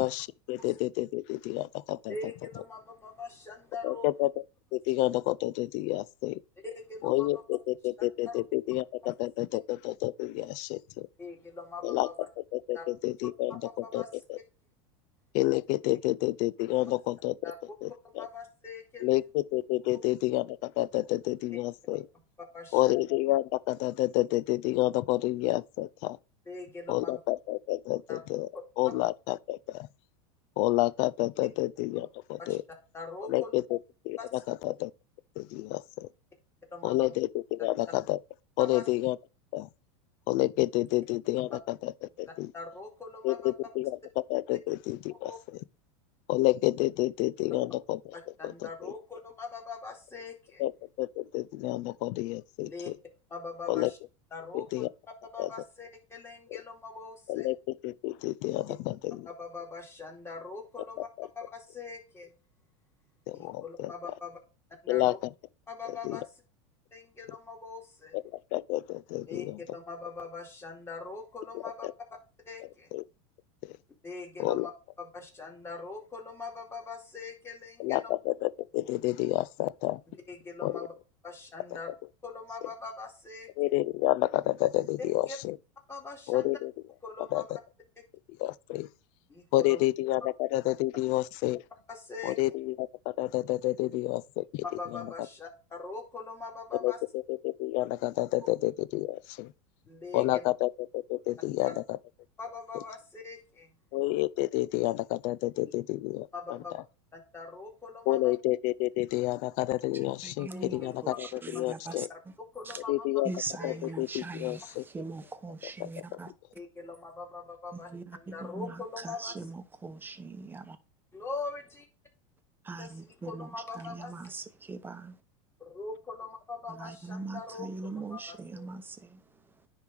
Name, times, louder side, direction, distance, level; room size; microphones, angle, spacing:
voice 1, 0.0-2.1 3.8-4.3 4.7-6.4 7.0-11.1 11.8-12.1 12.5-13.6 13.9-14.0 14.3-14.4 15.3-17.5 17.8-17.9 18.2-18.3 19.0-22.0 22.7-26.2 26.9-28.5 28.8-29.9 30.6-32.6 33.3-33.8 34.1-34.2 34.5-34.9 35.4-36.1 36.8-38.2 38.6-39.2 39.5-39.7 40.3-41.9 42.2-42.5 43.2-43.9 44.3-45.3 46.3-48.1 48.4-48.5 50.6-50.7 51.0-52.9 53.7-53.9 54.5-54.9 55.4-55.5 56.5-56.6 57.3-57.6 57.8-59.3 61.2-61.3 63.3-63.9 64.9-65.1 66.0-66.2 68.1-68.2 68.5-69.6 72.9-73.0 74.4-74.7 77.8-80.0 80.6-80.7 83.6-85.5 86.3-86.7 87.3-87.4 88.4-88.9 89.5-91.6 92.2-92.9 93.2-94.6 96.8-96.9 97.3-99.5 100.1-101.7 103.9-106.6 108.1-111.3 111.5-112.1 112.9-113.3 113.6-114.8, left 18 dB, 50° left, 0.4 m, -29 dB
voice 2, 2.1-4.1 6.6-7.3 8.0-8.4 11.2-12.1 12.7-12.8 13.2-14.1 17.4-17.6 18.2-19.1 22.5-23.0 26.5-27.2 28.1-28.2 32.0-32.1 32.4-32.5 32.9-33.5 34.2-34.3 36.7-37.1 38.6-38.8 42.5-43.5 45.2-45.4 48.4-50.6 52.6-52.9 53.3-54.0 54.3-54.8 55.3-57.5 59.3-61.1 61.3-62.3 63.3-64.4 64.8-65.2 65.7-66.2 66.9-68.2 69.3-69.4 69.7-71.9 72.5-72.9 74.0-74.7 75.0-78.0 80.3-80.9 81.2-81.9 82.2-83.5 85.3-85.4 85.9-86.6 87.0-87.5 89.3-89.8 91.9-92.4 94.6-97.0 99.9-100.4 101.6-101.7 102.4-103.7 106.3-106.8 107.1-108.3 110.5-110.9 112.1-112.2 112.5-113.1 113.6-113.8 116.5-119.3 121.1-121.8 122.8-124.3 125.6-128.7, left 4 dB, 15° left, 2.4 m, -42 dB
voice 3, 110.2-112.1 112.6-112.8 113.2-116.3 117.7-120.8 122.6-125.2 126.7-129.7, right 3 dB, 15° right, 0.9 m, -41 dB
10.0 x 3.5 x 4.8 m
supercardioid pair, 120°, 16 cm